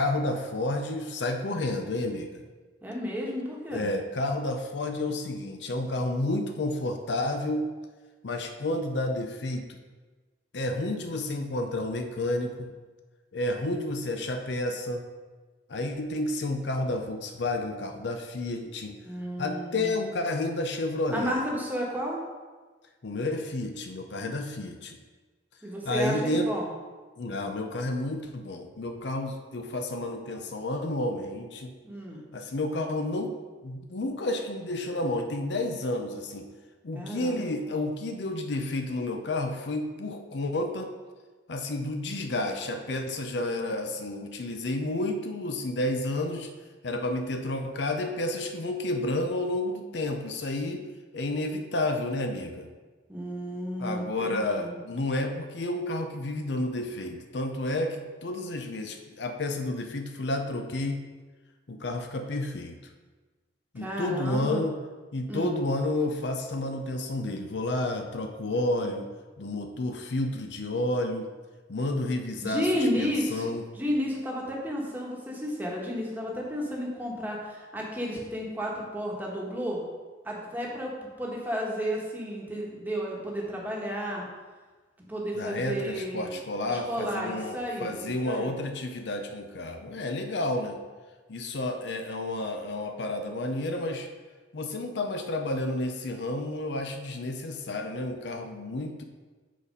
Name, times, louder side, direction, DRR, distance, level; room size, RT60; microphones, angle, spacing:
voice 1, 0.0-2.4 3.7-7.7 8.2-9.6 10.5-12.7 13.3-15.0 15.7-19.0 19.4-21.3 23.0-25.0 25.8-26.5 27.2-31.7 32.3-33.3 33.6-36.5 36.8-40.9 41.5-46.5 46.8-50.8 51.1-52.7 53.8-61.0 61.7-62.7 63.7-64.8 65.1-69.1 69.4-71.3 71.7-73.6 85.4-90.8 91.3-94.1 94.5-99.0, left 2 dB, 60° left, 5 dB, 0.6 m, -30 dB
voice 2, 2.8-3.9 19.0-20.1 21.1-22.2 25.6-26.7 31.8-32.2 36.9-37.6 53.1-54.7 63.8-64.6 65.3-65.5 72.4-73.5 73.7-79.8 80.2-80.9 81.2-84.2 85.0-86.4 86.7-88.6, equal, 10° right, -3 dB, 1.3 m, -32 dB
7.5 x 4.2 x 5.2 m, 1.3 s
head